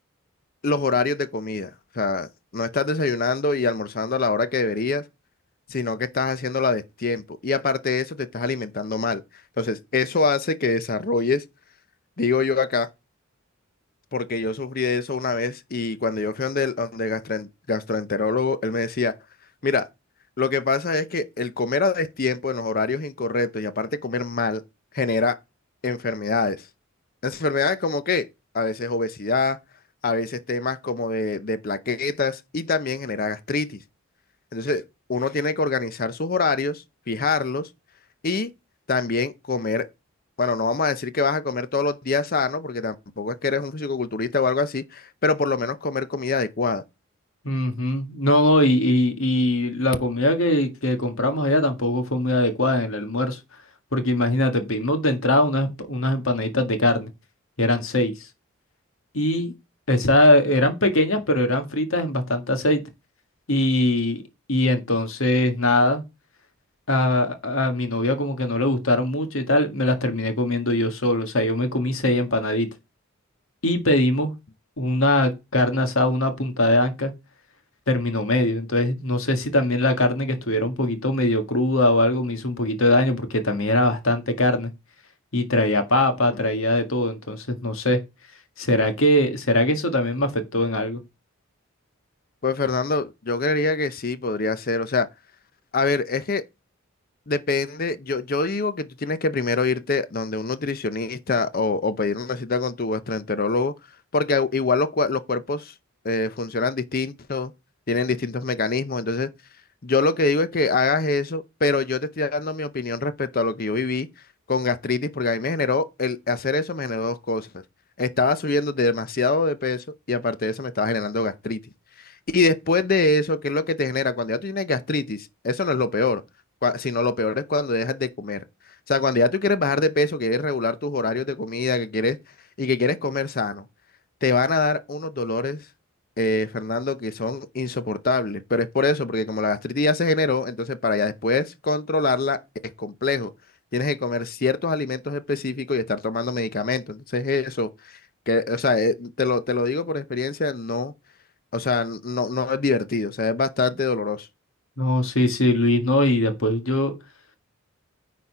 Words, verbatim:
los horarios de comida. O sea, no estás desayunando y almorzando a la hora que deberías, sino que estás haciéndolo a destiempo. Y aparte de eso, te estás alimentando mal. Entonces, eso hace que desarrolles, digo yo acá, porque yo sufrí de eso una vez y cuando yo fui donde, donde el gastro- gastroenterólogo, él me decía, mira, lo que pasa es que el comer a destiempo en los horarios incorrectos y aparte comer mal genera enfermedades. Enfermedades como que a veces obesidad, a veces temas como de, de plaquetas y también genera gastritis. Entonces, uno tiene que organizar sus horarios, fijarlos y también comer. Bueno, no vamos a decir que vas a comer todos los días sano, porque tampoco es que eres un fisicoculturista o algo así, pero por lo menos comer comida adecuada. Ujú. No, y, y, y la comida que, que compramos allá tampoco fue muy adecuada en el almuerzo, porque imagínate, pedimos de entrada unas, unas empanaditas de carne, y eran seis, y esas eran pequeñas, pero eran fritas en bastante aceite, y, y entonces nada, a, a mi novia como que no le gustaron mucho y tal, me las terminé comiendo yo solo, o sea, yo me comí seis empanaditas, y pedimos una carne asada, una punta de anca término medio. Entonces, no sé si también la carne que estuviera un poquito medio cruda o algo me hizo un poquito de daño porque también era bastante carne y traía papa, traía de todo. Entonces, no sé. ¿Será que, será que eso también me afectó en algo? Pues Fernando, yo creería que sí, podría ser. O sea, a ver, es que depende. Yo, yo digo que tú tienes que primero irte donde un nutricionista o, o pedir una cita con tu gastroenterólogo, porque au- igual los, cua- los cuerpos eh, funcionan distintos, tienen distintos mecanismos. Entonces, yo lo que digo es que hagas eso, pero yo te estoy dando mi opinión respecto a lo que yo viví con gastritis, porque a mí me generó, el hacer eso me generó dos cosas. Estaba subiendo demasiado de peso y aparte de eso me estaba generando gastritis. Y después de eso, ¿qué es lo que te genera? Cuando ya tú tienes gastritis, eso no es lo peor, cua- sino lo peor es cuando dejas de comer. O sea, cuando ya tú quieres bajar de peso, quieres regular tus horarios de comida, que quieres y que quieres comer sano, te van a dar unos dolores, eh, Fernando, que son insoportables. Pero es por eso, porque como la gastritis ya se generó, entonces para ya después controlarla es complejo. Tienes que comer ciertos alimentos específicos y estar tomando medicamentos. Entonces eso, que, o sea, eh, te lo, te lo digo por experiencia, no, o sea, no, no es divertido, o sea, es bastante doloroso. No, sí, sí, Luis, no. Y después yo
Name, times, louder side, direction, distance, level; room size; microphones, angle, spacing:
voice 1, 0.6-5.0 5.7-9.2 9.6-11.4 12.2-12.9 14.1-19.2 19.6-19.9 20.4-24.6 24.9-25.4 25.8-26.6 27.2-28.3 28.5-29.6 30.0-33.8 34.5-34.8 35.1-37.7 38.2-38.5 38.9-39.9 40.4-46.8 92.4-95.1 95.7-96.4 97.3-103.7 104.1-105.7 106.0-107.5 107.9-109.3 109.8-114.1 114.5-117.6 118.0-121.6 122.0-126.2 126.6-128.4 128.9-132.2 132.6-133.6 134.2-135.6 136.2-143.3 143.7-147.7 148.3-150.9 151.5-154.3, left 3 dB, 45° left, 0.7 m, -24 dB
voice 2, 47.4-53.4 53.9-57.1 57.6-58.1 59.1-59.5 59.9-62.8 63.5-64.2 64.5-66.0 66.9-72.7 73.6-74.3 74.8-77.1 77.9-84.7 85.3-88.0 88.6-91.0 154.8-156.9, left 1 dB, 75° left, 1.8 m, -21 dB
9.8 x 4.2 x 4.7 m
head